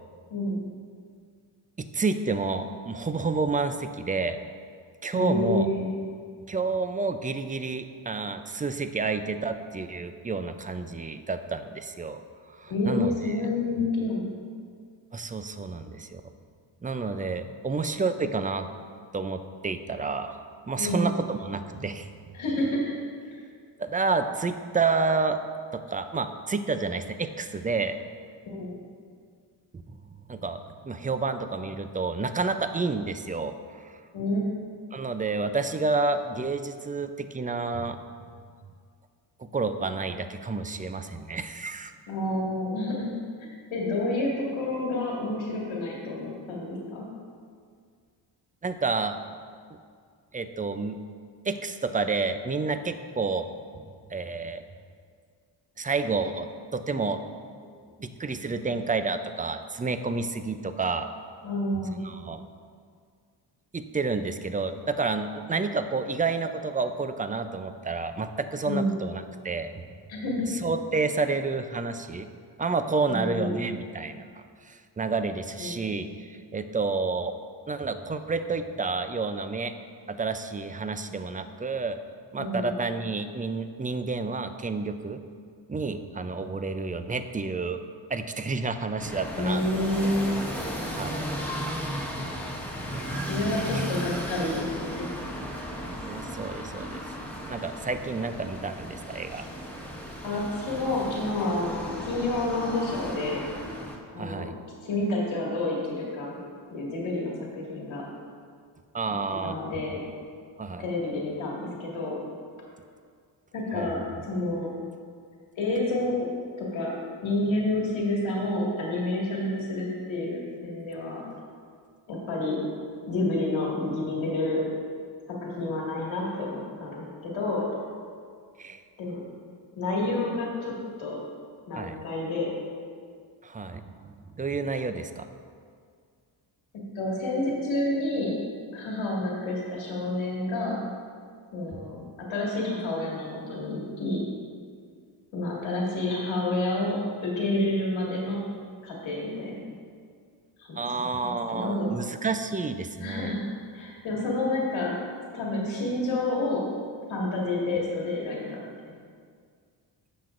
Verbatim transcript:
うん。いつ行っても、もうほぼほぼ満席で、今日も、ええ。今日もギリギリ、あー、数席空いてたっていうような感じだったんですよ。なええ、ので、そんなに人気なんだ。あ、そうそうなんですよ。なので、面白いかなと思っていたら、まあそんなうん。こともなくて、ただ、ツイッターとか、まあツイッターじゃないですね、X で、うん。なんか、まあ評判とか見ると、なかなかいいんですよ。うん。なので、私が芸術的な心がないだけかもしれませんね。ああ。え、どういうところが面白くないと思ったんですか？なんか、えっと、X とかでみんな結構、えー最後、とてもびっくりする展開だとか、詰め込みすぎとか、あそあ。の、言ってるんですけど、だから何かこう意外なことが起こるかなと思ったら、全くそんなことはなうん。くて、想定される話、あ、まあこううなるよね、みん。たいな流れですうん。し、えっと、なんだ、これといったような目、新しい話でもなく、まあ、ただ単に人人間は権力にあの溺れるよねっていうありきたりな話だっうたなと思って。ん。はい。それは結構がっかりですね。えそうです、そうです。なんか最近なんか見たんですか、映画。私も昨日あの、金曜ロードショーで、あの、はい。君たちはどう生きるかっていうジブリの作品が始まって、ああ、はい。テレビで見たんですけど、なんか、そおの、映像とか人間の仕草をアニメーションにするっていう点では、やっぱりジブリの域に出る作品はないなって思ったんですけど、でも内容がちょっと難はい。解で、はい。どういう内容ですか？えっと、戦時中に母を亡くした少年が、その、新しい母親のもとに行き、その新しい母親を受け入れるまでの過程みたいな話なんですけど、ああ、難しいですね。でもそのなんか、多分心情をファンタジーテイストで描いたみたいな。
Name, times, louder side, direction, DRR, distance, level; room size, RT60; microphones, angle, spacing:
voice 1, 0.3-0.6 5.1-5.9 12.7-14.3 20.8-21.1 22.3-22.9 23.3-23.4 28.4-28.7 34.1-34.5 42.1-43.1 43.7-47.0 61.4-62.0 68.6-68.9 70.1-70.5 73.1-73.7 75.6-75.8 82.4-82.7 89.3-90.4 93.3-95.1 100.2-103.4 104.1-104.5 104.8-106.4 106.7-108.0 109.1-110.0 110.8-112.2 113.5-114.7 115.6-116.3 116.6-116.9 117.2-121.2 122.1-122.6 123.1-124.6 125.4-127.7 129.0-129.2 129.8-130.7 131.0-131.2 131.7-132.5 137.0-138.3 138.7-140.8 141.5-144.2 145.3-148.4 148.8-149.6 150.6-151.9 153.0-153.4 153.7-155.0 155.3-156.6 157.1-158.9, left 2 dB, 85° left, -4 dB, 2.1 m, -29 dB
voice 2, 1.8-4.4 5.0-5.7 6.5-12.2 12.5-13.2 15.1-16.2 16.8-18.7 19.1-22.1 23.8-25.4 25.7-28.0 29.9-30.0 30.3-34.0 34.9-38.0 39.4-41.9 48.6-49.2 49.7-49.8 50.3-51.0 51.4-53.5 53.7-53.8 54.1-54.6 55.8-57.2 57.7-61.1 62.0-62.4 63.7-69.8 70.5-72.3 72.6-77.3 77.7-79.7 80.1-82.0 82.3-85.2 85.7-87.8 88.1-89.6 90.8-91.3 92.9-93.9 95.8-97.0 97.4-99.5 104.2-104.5 108.9-109.6 110.6-110.8 113.7-113.9 128.6-128.8 131.8-132.0 133.4-135.3 141.7-141.9 150.7-153.3, right 4 dB, 20° right, 9 dB, 0.4 m, -30 dB
sound 1, 89.0-104.0, equal, 5° left, 1.4 m, -35 dB
14.5 x 6.0 x 2.5 m, 2.1 s
cardioid pair, 85°, 45 cm